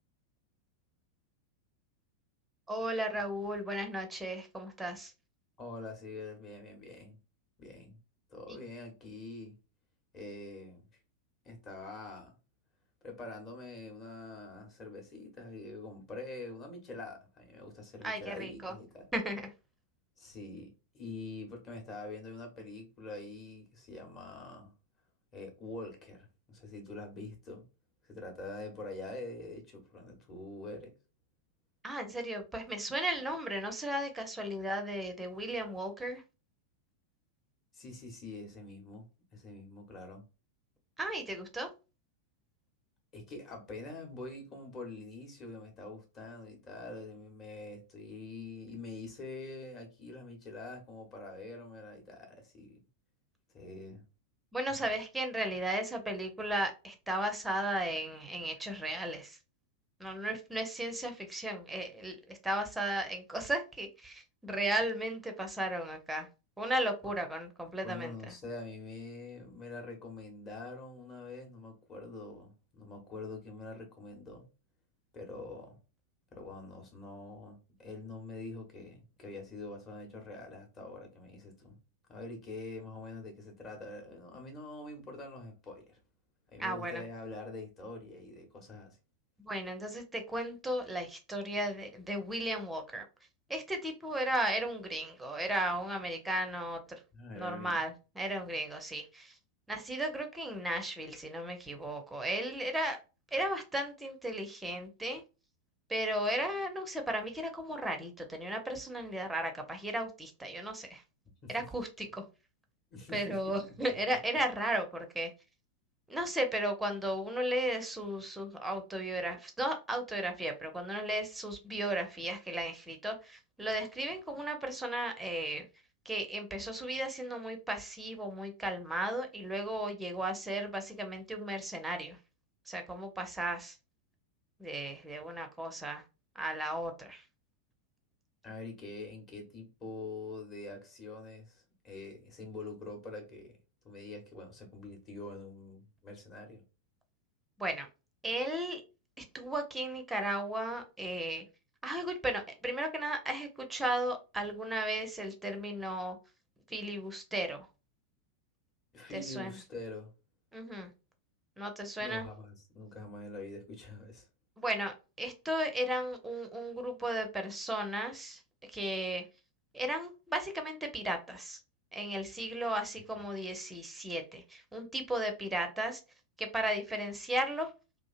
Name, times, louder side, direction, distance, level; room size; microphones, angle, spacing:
voice 1, 2.7-5.1 18.0-18.7 19.1-19.5 31.8-36.2 41.0-41.7 54.5-59.4 60.0-66.3 66.6-68.3 86.6-87.0 89.5-93.1 93.5-96.8 97.3-99.3 99.7-103.0 103.3-105.2 105.9-111.0 111.5-112.2 113.1-115.3 116.1-125.7 126.0-132.2 132.7-133.7 134.6-136.0 136.4-137.2 147.6-147.9 148.2-148.8 149.2-151.4 151.8-156.2 156.7-157.7 159.1-159.5 160.5-160.9 161.6-162.3 164.6-168.4 168.7-169.2 169.7-171.6 171.9-176.0 176.4-177.7, right 1 dB, 10° right, 0.7 m, -35 dB
voice 2, 5.6-7.2 7.6-8.0 8.3-9.6 10.1-10.8 11.4-12.3 13.0-19.1 20.2-24.7 25.3-27.7 28.0-31.0 37.7-39.1 39.3-40.3 43.1-52.8 53.5-54.0 54.7-54.9 67.0-67.2 67.8-74.5 75.1-75.8 76.3-81.8 82.1-86.0 86.5-89.0 97.1-97.8 111.4-111.7 112.9-113.5 138.4-143.6 143.8-146.6 158.9-160.1 162.0-164.3, left 2 dB, 30° left, 1.1 m, -45 dB
2.8 x 2.5 x 2.4 m
figure-of-eight pair, 90°, 0 cm